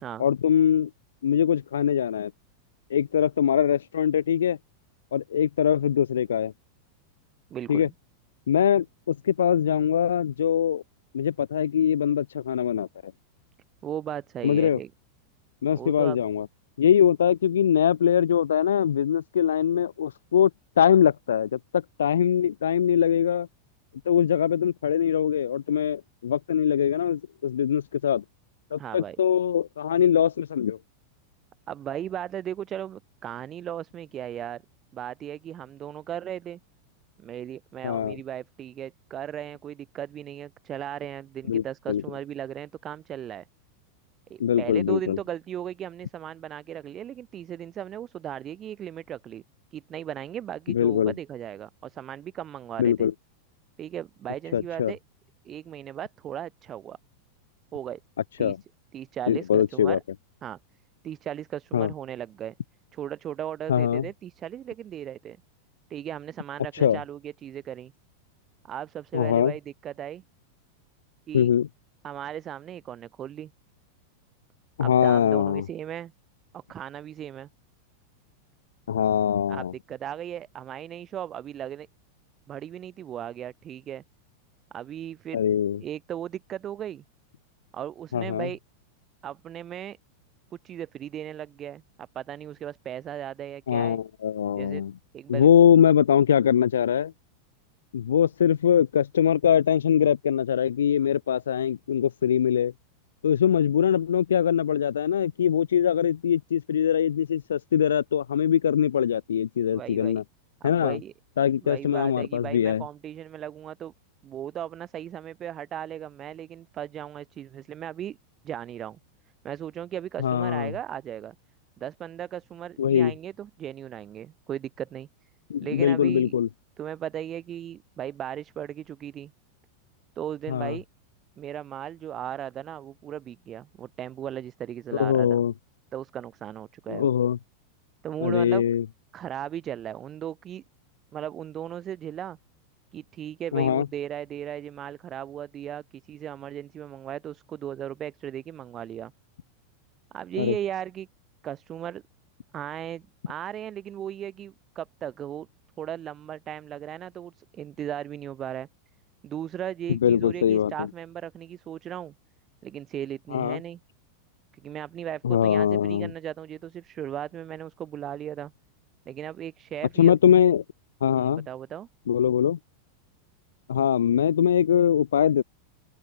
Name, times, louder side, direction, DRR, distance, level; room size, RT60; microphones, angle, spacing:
voice 1, 0.2-0.9 1.2-2.3 2.9-4.6 5.1-6.5 7.7-7.9 8.5-10.8 11.1-13.1 14.4-14.8 15.6-16.5 16.8-20.5 20.8-23.5 24.1-28.2 28.7-30.8 37.8-38.2 41.5-42.0 44.4-45.2 50.7-51.1 52.8-53.1 54.5-54.9 58.4-58.6 59.3-60.0 61.7-61.9 63.7-64.0 66.7-67.0 69.1-69.5 71.3-71.7 74.8-75.7 78.9-79.7 85.3-85.8 88.1-88.5 93.7-94.9 95.3-97.1 97.9-102.7 103.2-110.2 110.6-111.0 111.4-112.8 120.2-120.7 122.8-123.1 125.5-126.5 130.5-130.8 134.9-135.5 136.9-137.4 138.2-138.8 143.5-143.9 150.4-150.5 159.9-160.9 163.3-163.6 165.2-166.1 170.0-170.6 171.0-171.5 172.1-172.6 173.7-175.4, left 9 dB, 65° left, 0.3 m, -22 dB
voice 2, 7.5-7.9 13.8-14.9 15.7-16.2 28.8-29.2 31.7-34.6 34.9-36.6 37.2-43.5 44.3-49.4 49.7-53.1 53.8-55.0 55.4-57.0 57.7-58.0 58.4-58.5 58.9-60.0 60.4-60.6 61.0-62.5 62.9-65.4 65.9-67.9 68.6-70.2 71.3-71.5 72.0-73.5 74.8-76.1 76.5-77.5 79.5-81.9 82.5-84.0 84.7-85.4 85.8-87.0 87.7-88.6 89.2-90.0 90.6-91.8 92.1-94.0 94.5-94.8 95.1-95.5 109.7-110.2 110.6-111.1 111.6-113.9 114.2-118.2 118.4-119.0 119.4-121.3 121.8-125.1 125.6-126.3 126.8-129.3 130.2-130.8 131.4-135.4 135.9-137.1 138.0-138.6 139.1-140.6 141.1-142.4 142.9-149.1 150.1-151.1 151.4-152.0 152.5-155.5 155.8-158.7 159.2-162.1 162.6-163.8 164.5-168.5 169.1-170.1 171.2-171.9, right 10 dB, 30° right, 3.0 m, -36 dB
open air
figure-of-eight pair, 90°, 0 cm